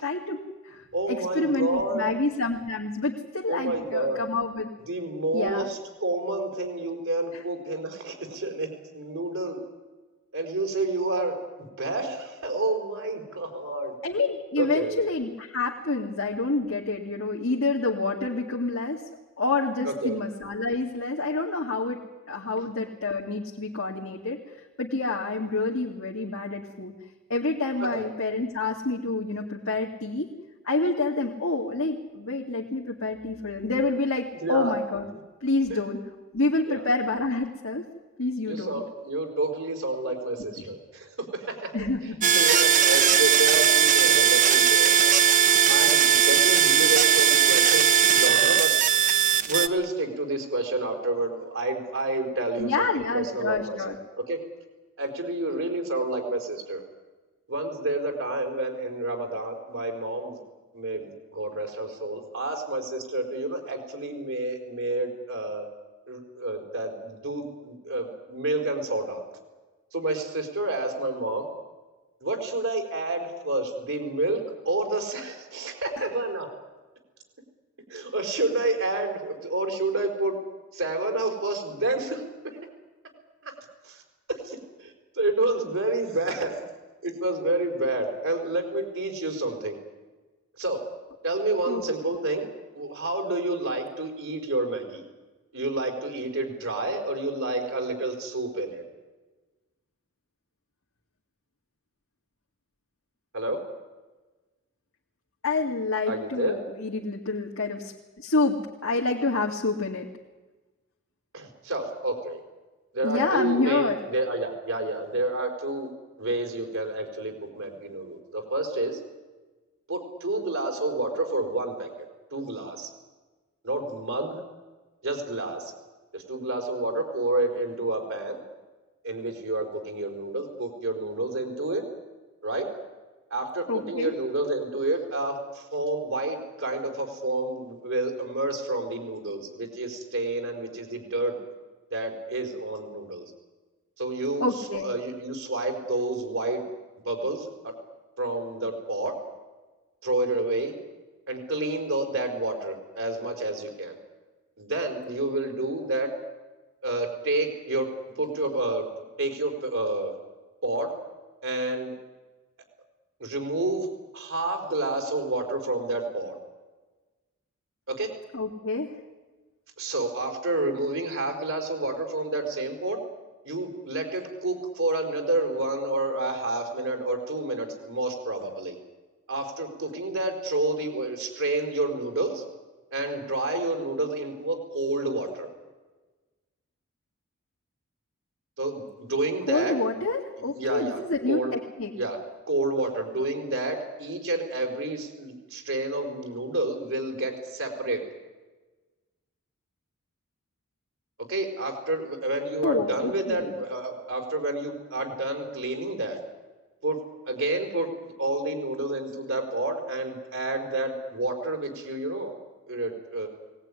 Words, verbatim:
try to Oh my experiment with God. Maggie sometimes, but still Oh I my uh, come God. out with, The yeah. most common thing you can cook in a kitchen is noodle. And you say you are bad? Oh my God. I mean, Okay. eventually it happens. I don't get it. You know, either the water become less or just the Okay. masala is less. I don't know how it how that uh, needs to be coordinated. But yeah, I'm really very bad at food. Every time my Okay. parents ask me to, you know, prepare tea, I will tell them, oh, like, wait, let me prepare tea for them. They will be like, oh my Yeah. God, please don't. We will Yeah. prepare by ourselves. Please, you You don't. sound, you totally sound like my sister. When uh, they, they ask me, uh, let me, uh, I'm getting derailed from the question genre, but we will stick to this question afterward. I I tell you Yeah, something yeah, personal sure, on myself. sure. Okay, actually, you really sound like my sister. Once there's a time when in Ramadan, my mom, may God rest her soul, asked my sister to, you know, actually made made uh, r- uh, that do uh, milk and soda. So my sister asked my mom, "What should I add first, the milk or the seven up, or should I add, or should I put seven up first, then?" So it was very bad. It was very bad. And let me teach you something. So, tell me one simple Okay. thing. How do you like to eat your Maggie? You like to eat it dry or you like a little soup in it? Hello? I Are like you there? to eat it little kind of s- soup. I like to have soup in it. So, okay. There are Yeah, two I'm main, here. there are, yeah, yeah, yeah. There are two ways you can actually cook Maggi noodles. The first is put two glass of water for one packet. Two glass, not mug, just glass. Just two glass of water, pour it into a pan in which you are cooking your noodles. Put your noodles into it, right? After putting your Okay. noodles into it, a foam, white kind of a foam will emerge from the noodles, which is stain and which is the dirt that is on noodles. So you sw- uh, Okay. you, you swipe those white bubbles uh, from the pot, throw it away, and clean the, that water as much as you can. Then you will do that. Uh, take your put your uh, take your uh, pot and remove half glass of water from that pot. Okay, Okay. so after removing half glass of water from that same pot, you let it cook for another one or a half minute or two minutes most probably. After cooking that, throw the uh, strain your noodles and dry your noodles into a cold water. So doing Cold that, water? yeah, Okay, this yeah, is a new cold, technique. yeah, cold water. Doing that, each and every s- strain of noodle will get separate. Okay, after when you are Oh, done with that, okay. uh, after when you are done cleaning that, put again put all the noodles into the pot and add that water which you you know uh, uh,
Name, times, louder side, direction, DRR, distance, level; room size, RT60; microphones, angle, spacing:
voice 1, 0.0-4.7 5.3-5.7 14.0-19.0 19.4-22.0 22.3-24.4 24.8-26.9 27.3-30.3 30.6-35.1 35.4-36.0 36.3-37.8 38.2-38.8 41.7-42.3 52.6-54.0 91.7-91.8 105.4-110.1 113.0-114.0 133.7-134.2 144.4-144.9 168.3-168.9 189.5-191.9 202.6-203.5, left 3 dB, 75° left, -1 dB, 2.3 m, -28 dB
voice 2, 0.9-2.0 3.5-4.2 4.9-8.7 8.9-9.6 10.3-13.9 14.6-15.0 19.8-20.2 27.9-28.0 34.4-34.7 35.7-35.8 36.7-36.9 38.4-45.1 45.7-48.7 49.5-52.7 53.1-53.9 54.3-54.4 55.0-56.8 57.5-60.4 60.7-65.7 66.1-69.2 69.9-71.5 72.2-76.5 77.9-80.4 80.7-82.6 83.4-83.5 83.8-84.0 84.3-86.6 87.0-89.8 90.6-90.8 91.2-92.5 92.7-95.0 95.5-98.8 103.3-103.6 106.1-106.6 111.3-112.4 112.9-115.9 116.2-119.0 119.9-121.9 122.3-122.9 123.6-124.4 125.0-125.7 126.1-128.4 129.0-131.8 132.4-132.7 133.3-141.4 141.9-143.3 144.0-146.6 147.0-147.7 148.2-149.1 150.0-150.7 151.3-154.0 154.6-156.1 156.8-157.9 158.2-158.9 159.2-160.1 160.6-161.0 161.4-161.9 163.2-166.3 167.9-168.1 169.8-173.0 173.4-178.7 179.3-182.4 182.9-185.5 188.6-189.7 190.4-191.0 191.3-191.5 191.9-192.2 192.5-198.0 201.3-206.2 206.8-207.0 207.2-207.9 208.2-212.3 212.7-213.3, right 2 dB, 70° right, 3 dB, 4.9 m, -29 dB
sound 1, 42.2-49.7, right 9 dB, 35° right, 0.9 m, -19 dB
23.0 x 18.5 x 10.0 m, 1.2 s
head